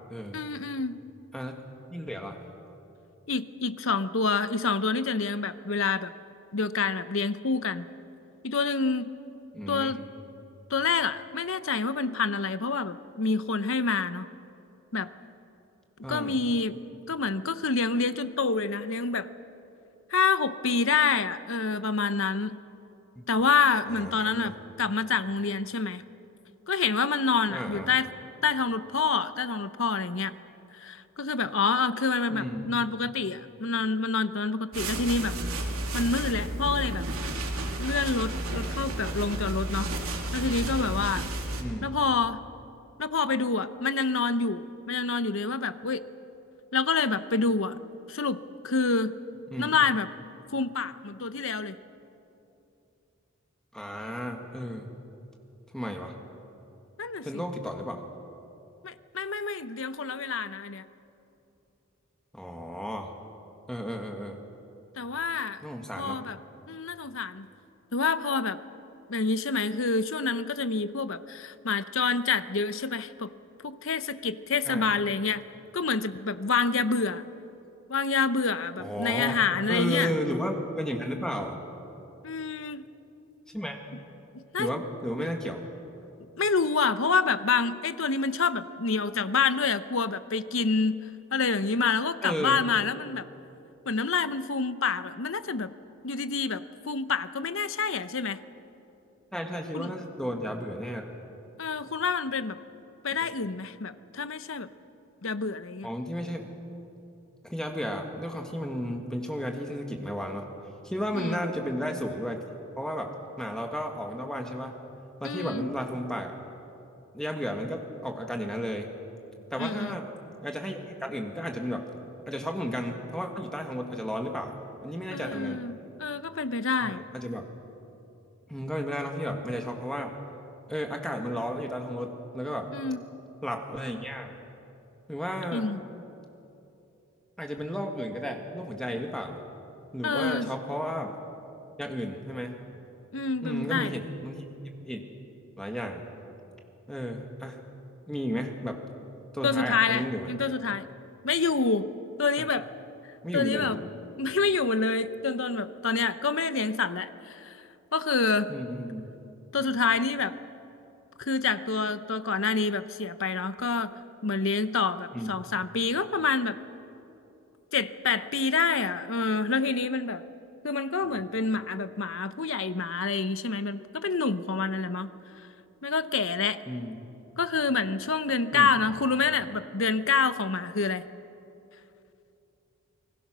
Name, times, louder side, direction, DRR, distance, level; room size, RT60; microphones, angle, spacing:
voice 1, 0.3-1.0 3.3-6.1 6.5-7.9 8.4-9.1 9.7-10.0 10.7-14.3 14.9-15.1 16.1-16.8 17.1-19.3 20.1-22.6 23.3-26.0 26.7-28.1 28.4-30.3 30.7-35.4 35.9-37.0 37.8-39.9 40.3-41.3 41.8-42.4 43.0-46.0 46.7-47.8 48.1-49.2 49.6-50.1 50.5-51.8 57.0-57.4 58.8-60.8 64.9-65.6 66.0-66.4 66.7-67.5 67.9-68.6 69.1-73.3 73.6-75.4 75.7-77.2 77.9-80.2 82.2-82.8 84.3-84.7 86.4-91.0 91.3-93.2 93.9-95.7 96.0-98.4 99.7-99.9 101.6-102.6 103.0-104.7 105.2-105.9 111.1-111.4 115.2-115.7 119.6-120.0 125.1-125.7 126.0-127.0 132.7-133.0 135.5-135.8 140.0-140.5 143.1-143.9 149.4-150.9 151.2-151.9 152.2-152.7 153.3-153.8 154.2-157.6 157.9-158.5 159.5-160.3 161.2-163.9 164.2-166.6 167.7-170.2 170.6-175.1 175.8-176.6 177.4-181.0, left 4 dB, 65° left, 13 dB, 0.8 m, -27 dB
voice 2, 1.3-1.6 1.9-2.4 9.5-10.0 16.0-16.4 23.9-24.5 27.5-27.9 32.3-32.7 41.6-41.9 49.5-49.7 53.7-54.9 55.7-56.1 57.2-58.0 62.3-63.1 63.7-64.4 65.6-66.2 74.6-74.9 78.8-79.4 79.7-81.6 83.5-83.8 84.6-85.6 92.2-92.6 99.3-101.1 105.8-106.5 107.4-110.4 110.8-112.4 112.8-113.1 113.4-114.7 115.2-116.3 117.1-118.9 119.5-120.1 120.4-121.8 122.3-125.6 126.8-127.5 128.5-130.2 130.7-132.7 133.4-134.3 135.1-135.7 137.4-139.4 139.9-141.1 141.8-142.5 143.4-144.4 144.8-145.0 145.6-146.0 146.9-147.6 148.1-148.8 149.3-150.3 152.4-152.5 153.2-153.7 158.5-159.1 165.1-165.3 176.7-177.0 178.5-178.7 179.3-179.4, equal, 5° left, 2 dB, 1.6 m, -33 dB
sound 1, 34.7-41.6, right 1 dB, 80° right, 2.6 m, -32 dB
29.5 x 21.0 x 6.3 m, 2.8 s
head